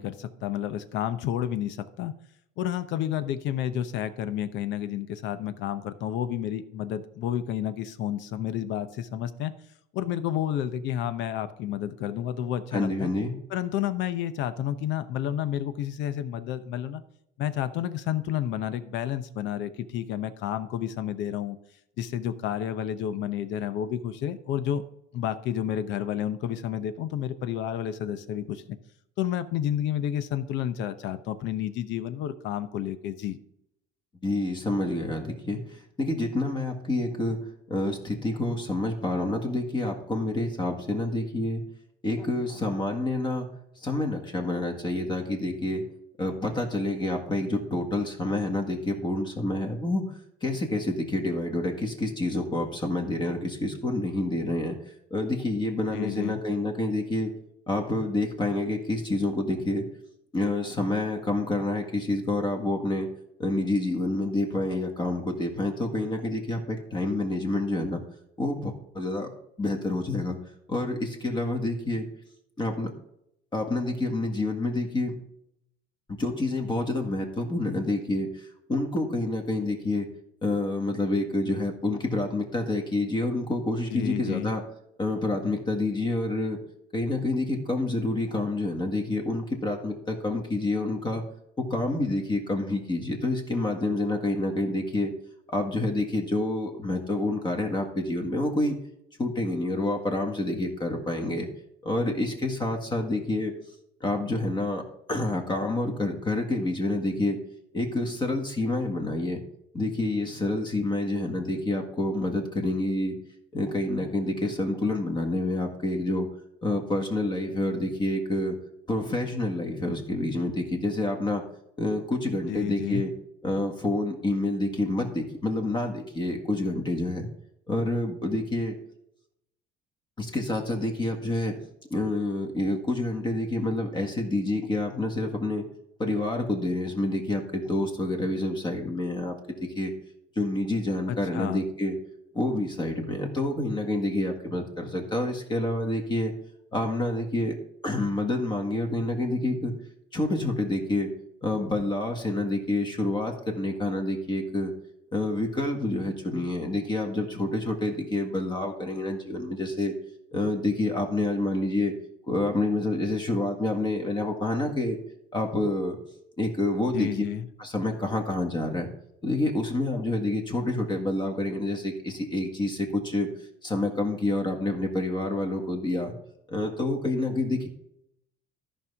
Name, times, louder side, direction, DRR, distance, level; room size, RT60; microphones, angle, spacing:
voice 1, 0.0-2.2 2.6-9.5 9.9-13.1 13.5-17.0 17.4-21.6 22.0-24.8 25.1-28.8 29.2-33.4 55.9-56.4 83.9-84.5 122.5-123.0 141.1-141.6 166.9-167.5, left 10 dB, 65° left, 12 dB, 0.9 m, -30 dB
voice 2, 12.7-13.3 34.2-37.4 37.7-41.6 42.0-43.5 43.8-45.8 46.2-50.0 50.4-54.8 55.1-57.3 57.7-59.9 60.3-63.1 63.4-68.0 68.4-69.3 69.6-70.4 70.7-72.1 72.6-72.9 73.5-75.2 76.1-80.1 80.4-84.6 85.0-86.6 86.9-91.2 91.6-95.1 95.5-98.8 99.2-101.5 101.8-103.5 104.0-104.8 105.1-107.4 107.7-109.4 109.7-113.2 113.5-116.3 116.6-118.6 118.9-121.4 121.8-123.1 123.4-127.3 127.7-128.8 130.2-131.6 131.9-135.7 136.0-139.9 140.4-142.0 142.3-146.3 146.7-147.6 147.8-149.7 150.1-151.1 151.4-154.7 155.1-159.9 160.3-161.9 162.3-165.0 165.3-166.0 166.4-167.1 167.6-168.9 169.2-173.3 173.6-176.2 176.5-177.7, left 2 dB, 25° left, 3 dB, 1.8 m, -28 dB
14.0 x 5.6 x 3.6 m, 0.79 s
cardioid pair, 140°, 20 cm